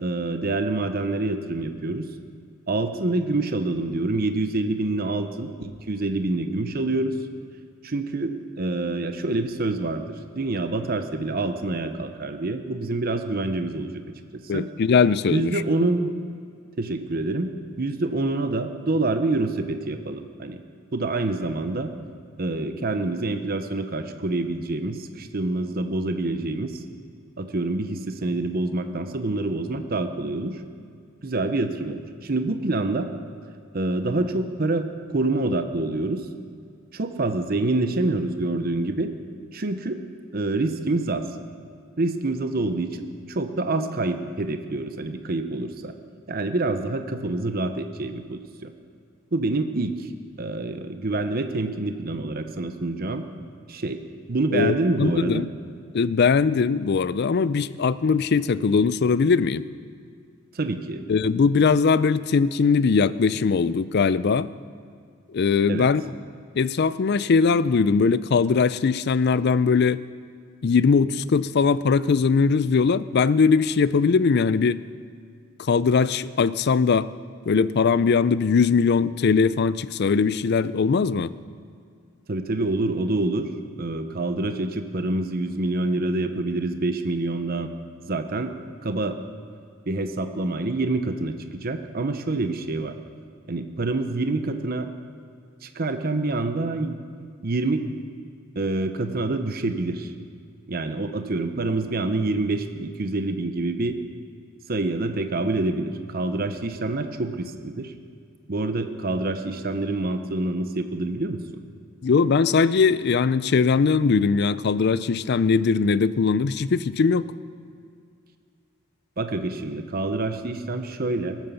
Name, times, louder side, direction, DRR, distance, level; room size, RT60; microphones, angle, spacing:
voice 1, 0.0-2.0 2.7-7.1 7.8-10.0 10.3-13.9 14.4-14.7 15.3-16.1 16.8-17.5 17.8-20.6 20.9-21.9 22.4-26.8 27.4-30.6 31.2-33.1 33.7-36.2 36.9-39.1 39.5-40.0 40.3-41.2 42.0-45.9 46.3-48.7 49.3-50.1 50.4-53.3 53.7-54.0 54.3-55.4 60.5-61.0 65.7-65.9 82.3-83.5 83.8-87.7 88.1-88.5 88.8-89.2 89.9-92.9 93.5-94.9 95.6-97.0 97.4-97.8 98.5-100.1 100.7-104.0 104.7-107.9 108.5-111.4 119.2-121.4, right 2 dB, 45° right, 8 dB, 0.8 m, -26 dB
voice 2, 14.5-15.6 54.5-55.5 55.9-59.6 61.1-64.5 65.3-66.0 66.5-70.0 70.6-74.8 75.6-77.1 77.5-81.3 112.0-117.3, left 5 dB, 50° left, 17 dB, 0.4 m, -20 dB
18.5 x 9.0 x 7.0 m, 2.2 s
head